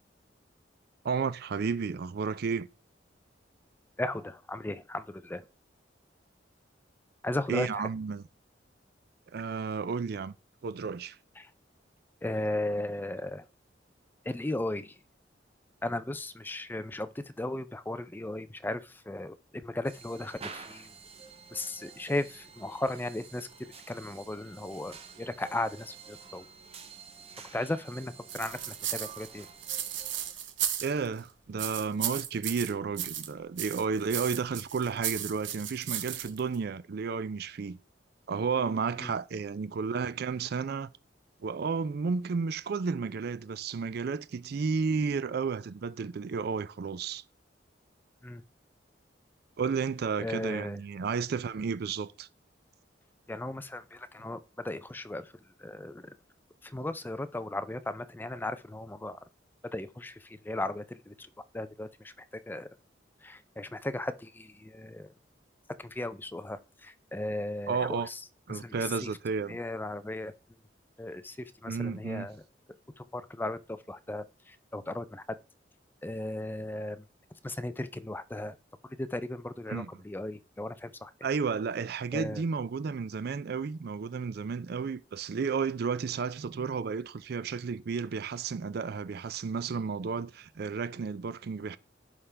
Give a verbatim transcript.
عمر حبيبي، اخبارك ايه؟ يا حودة عامل ايه؟ الحمد لله. عايز اخد ايه رايك يا في حاجه. عم؟ آه قول لي يا عم، خد رايي. آه... ال إيه آي. انا بس مش مش ابديتد قوي بحوار ال إيه آي، مش عارف آه، المجالات اللي هو دخل فيه. بس شايف مؤخرا يعني لقيت ناس كتير بتتكلم عن الموضوع ده، ان هو يقول لك قعد الناس في البيوت. فكنت عايز افهم منك اكتر، عن عارف انك متابع الحاجات دي. ايه ده موال كبير يا راجل. ده الاي اي الاي اي دخل في كل حاجه دلوقتي، مفيش مجال في الدنيا الاي اي مش فيه. هو معاك مم. حق، يعني كلها كام سنه. واه ممكن مش كل المجالات، بس مجالات كتير قوي هتتبدل بالاي اي خلاص. مم. قول لي انت كده، آه... يعني عايز تفهم ايه بالظبط؟ يعني هو مثلا بيقول لك ان هو بدأ يخش بقى في ال- في موضوع السيارات او العربيات عامه. يعني انا عارف ان هو موضوع بدأ يخش فيه، اللي هي العربيات اللي بتسوق لوحدها دلوقتي، مش محتاجه يعني مش محتاجه حد يجي آه، يتحكم فيها او يسوقها. آه، اه حوار اه الس- مثلا القياده السيفتي، ان الذاتيه. هي العربيه آه، السيفتي مثلا ان امم هي اوتو بارك، العربيه بتقف لوحدها لو اتقربت من حد. آه، مثلا هي تركن لوحدها. فكل ده تقريبا برضو له علاقه بالاي اي، لو انا فاهم صح يعني. ايوه، لا الحاجات دي آه، موجوده من زمان قوي، موجوده من زمان قوي، بس الاي اي دلوقتي ساعات في تطويرها وبقى يدخل فيها بشكل كبير، بيحسن ادائها، بيحسن مثلا موضوع الركن الباركينج،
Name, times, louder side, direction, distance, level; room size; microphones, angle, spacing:
voice 1, 1.0-2.7 7.5-8.2 9.3-10.3 10.6-11.2 30.8-37.8 38.3-40.9 41.4-47.2 49.6-52.3 67.7-68.1 68.5-69.6 71.7-72.3 79.7-79.9 81.2-91.8, right 5 dB, 60° right, 0.4 m, -32 dB
voice 2, 4.0-5.5 7.2-7.9 11.4-11.5 12.2-13.5 14.2-15.0 15.8-20.9 21.5-26.5 27.5-29.5 39.0-39.1 48.2-48.4 50.2-50.8 53.3-55.3 55.6-56.1 56.6-59.2 59.7-61.3 61.5-62.7 63.2-65.1 65.8-68.2 68.5-69.1 69.5-70.3 71.0-72.4 73.0-75.2 76.0-77.0 77.4-78.6 78.8-81.1 82.1-82.4, left 1 dB, 10° left, 0.4 m, -36 dB
sound 1, 19.8-30.3, right 5 dB, 35° right, 0.8 m, -50 dB
sound 2, 28.3-31.2 31.6-33.3 33.6-36.6, right 10 dB, 90° right, 0.9 m, -35 dB
11.0 x 3.7 x 3.3 m
head